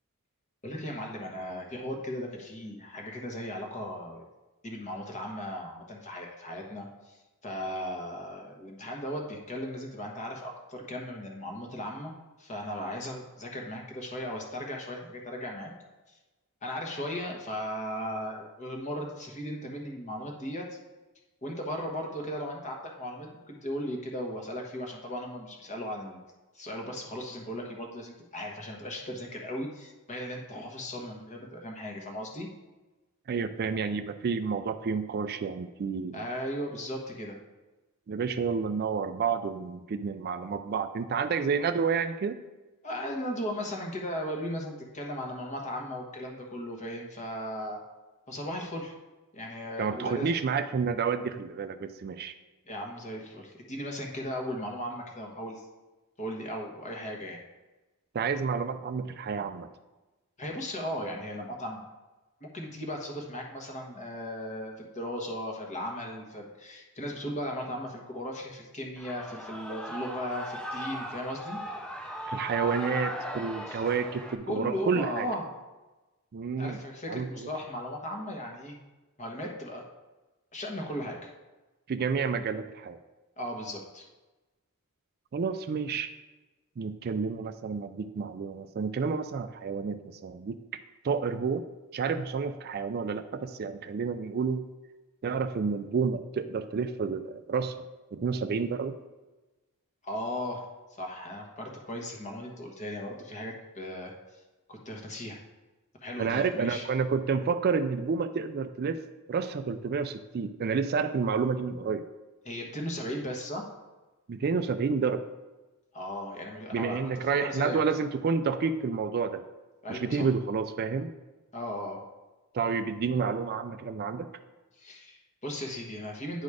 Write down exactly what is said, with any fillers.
بقول لك ايه يا معلم، انا في حوار كده داخل فيه حاجه كده زي علاقه دي بالمعلومات العامه عامه في حي... في حياتنا. فالامتحان دوت بيتكلم لازم تبقى انت عارف اكتر كم من المعلومات العامه، فانا بقى عايز اذاكر معاك كده شويه او استرجع شويه حاجات اراجع معاك. انا عارف شويه، فالمره دي تستفيد انت مني من المعلومات ديت. وانت بره برضو كده لو انت عندك معلومات ممكن تقول لي كده واسالك فيهم، عشان طبعا هم مش بيسالوا عن السؤال بس خلاص، لازم بقول لك ايه برضه لازم تبقى عارف عشان ما تبقاش انت بتذاكر قوي باين ان انت حافظ صم من غير ما تبقى فاهم حاجه. فاهم قصدي؟ ايوه فاهم، يعني يبقى في الموضوع فيه نقاش يعني في. ايوه بالظبط كده. يا باشا يلا ننور بعض ونفيد من معلومات بعض، انت عندك زي ندوة يعني كده. آه، ندوه مثلا كده قالوا لي مثلا تتكلم عن معلومات عامه والكلام ده كله، فاهم؟ ف فصباح الفل يعني. انت ما ولا بتاخدنيش معاك في الندوات دي، خلي بالك بس ماشي. يا عم زي الفل، اديني مثلا كده اول معلومه عامه كده وحاول تقول لي او اي حاجه يعني. انت عايز معلومات عامة في الحياة عامة. هي بص اه يعني هي لما أطعم ممكن تيجي بقى تصادف معاك مثلا آه، في الدراسة في العمل في, في ناس بتقول بقى عمارة عامة في الجغرافيا في الكيمياء في, في, ال- في اللغة في الدين. فاهم قصدي؟ في الحيوانات، في الكواكب، في الجغرافيا، كله كل حاجة. اه. عارف امم فكرة عندك مصطلح معلومات عامة يعني ايه؟ معلومات تبقى شأن كل حاجة. في جميع مجالات الحياة. اه بالظبط. خلاص ماشي. نتكلموا مثلا، اديك معلومة مثلا، نتكلموا مثلا عن الحيوانات، مثلا اديك طائر، هو مش عارف مصنف كحيوان ولا لا، بس يعني خلينا نقوله. تعرف إن البومة بتقدر تلف راسها اثنين وسبعين درجة؟ اه صح، انا برضه كويس المعلومات اللي انت قلتها لي، برضه في حاجات ب... كنت ناسيها. طب حلو أنا دي عارف، أنا ماشي. أنا كنت مفكر إن البومة تقدر تلف راسها ثلاثمية وستين، أنا لسه عارف المعلومة دي من قريب. هي مئتين وسبعين بس صح؟ مئتين وسبعين درجة. اه يعني مش- بما انا كنت إنك بفكر رايح ندوة زيك. لازم تكون دقيق في الموضوع ده، مش ايوه بتهبد صح. وخلاص، فاهم؟ اه. طيب اديني معلومة عامة كده من عندك. بص يا سيدي، انا في من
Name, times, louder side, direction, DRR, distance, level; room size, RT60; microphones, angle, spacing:
voice 1, 0.6-4.2 4.6-7.2 7.4-15.7 16.6-20.8 21.4-26.2 26.5-32.5 36.1-37.4 42.8-47.8 48.3-48.9 49.3-50.3 52.7-55.7 56.2-57.4 60.4-61.8 62.4-71.6 73.7-73.8 74.5-75.5 76.6-78.8 79.2-79.8 80.5-81.3 83.4-84.0 100.0-100.7 100.9-104.1 104.7-105.4 106.0-106.8 112.4-113.7 115.9-117.8 119.8-120.3 121.5-122.0 124.8-126.4, equal, 35° left, 1 dB, 1.2 m, -37 dB
voice 2, 33.3-36.2 38.1-42.4 49.8-52.3 58.1-59.7 72.3-75.3 76.3-76.8 77.1-77.5 81.9-83.0 85.3-86.1 86.8-90.6 91.0-91.6 91.9-94.6 95.2-97.7 98.1-99.0 106.2-109.0 109.3-112.0 114.3-115.2 116.7-119.4 119.9-121.1 122.5-124.3, right 5 dB, 45° right, 10 dB, 0.4 m, -30 dB
Shout / Cheering, 69.0-74.4, equal, 5° left, 0.6 m, -38 dB
9.6 x 4.1 x 4.8 m, 1.1 s
head